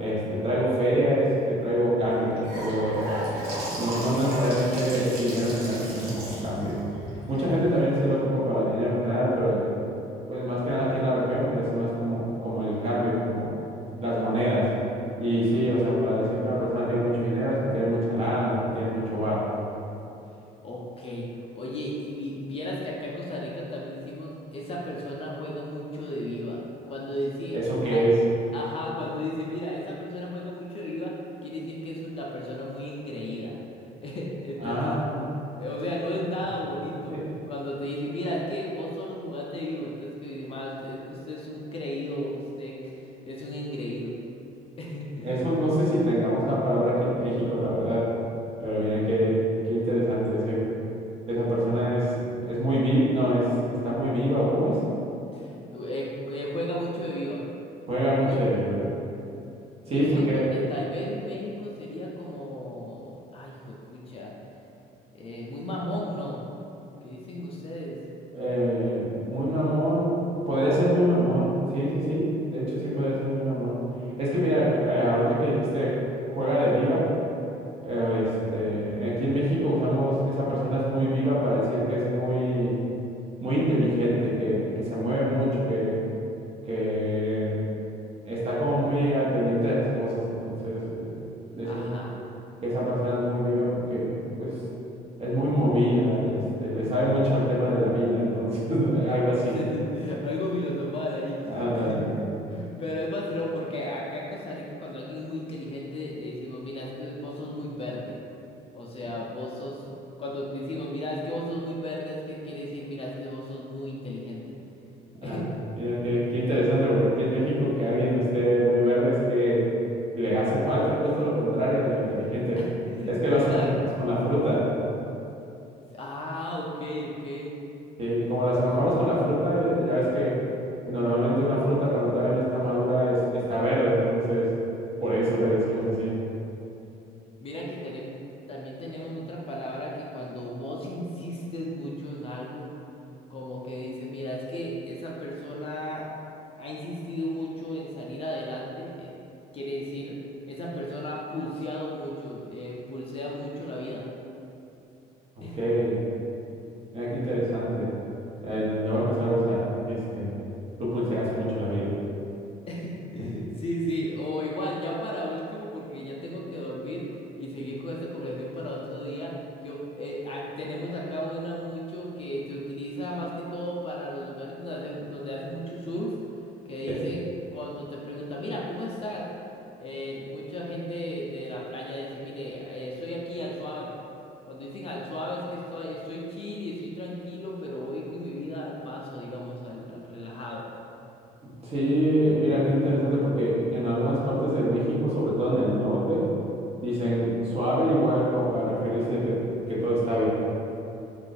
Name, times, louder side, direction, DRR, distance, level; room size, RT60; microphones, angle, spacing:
voice 1, 0.0-3.1 3.7-6.8 7.3-9.7 10.3-13.5 14.0-14.8 15.2-19.5 27.5-28.2 34.6-35.2 37.1-37.2 45.2-48.1 48.6-50.7 51.3-54.8 57.9-58.8 59.9-60.5 68.3-70.1 70.5-73.8 74.2-76.0 76.3-77.1 77.8-82.7 83.4-86.0 86.6-87.6 88.2-91.1 91.5-91.9 92.6-94.6 95.2-99.6 101.5-102.1 115.2-115.4 115.7-119.7 120.2-122.6 123.1-124.7 128.0-130.4 130.8-134.6 135.0-136.2 155.4-156.0 156.9-157.9 158.4-160.3 160.8-161.9 191.4-196.3 196.8-200.3, equal, 35° right, -7 dB, 0.9 m, -25 dB
Gurgling / Sink (filling or washing) / Bathtub (filling or washing), 2.1-8.2, right 1 dB, 65° right, 0.9 m, -34 dB
voice 2, 20.6-21.3 21.5-28.0 28.5-33.6 34.0-35.0 35.6-44.1 44.8-45.5 55.3-57.4 58.2-58.4 59.9-64.3 65.1-66.4 67.0-68.0 91.6-92.2 99.4-108.2 108.7-109.9 110.2-114.6 115.2-115.6 115.9-116.0 122.6-123.7 125.9-127.6 137.4-138.1 138.5-142.7 143.3-146.0 146.6-149.1 149.5-150.2 150.5-154.0 155.4-155.6 162.7-167.1 167.4-169.4 169.6-176.2 176.7-179.3 179.8-183.9 184.5-190.6, left 1 dB, 35° left, -3 dB, 0.4 m, -34 dB
2.4 x 2.4 x 3.9 m, 2.8 s
cardioid pair, 110°, 17 cm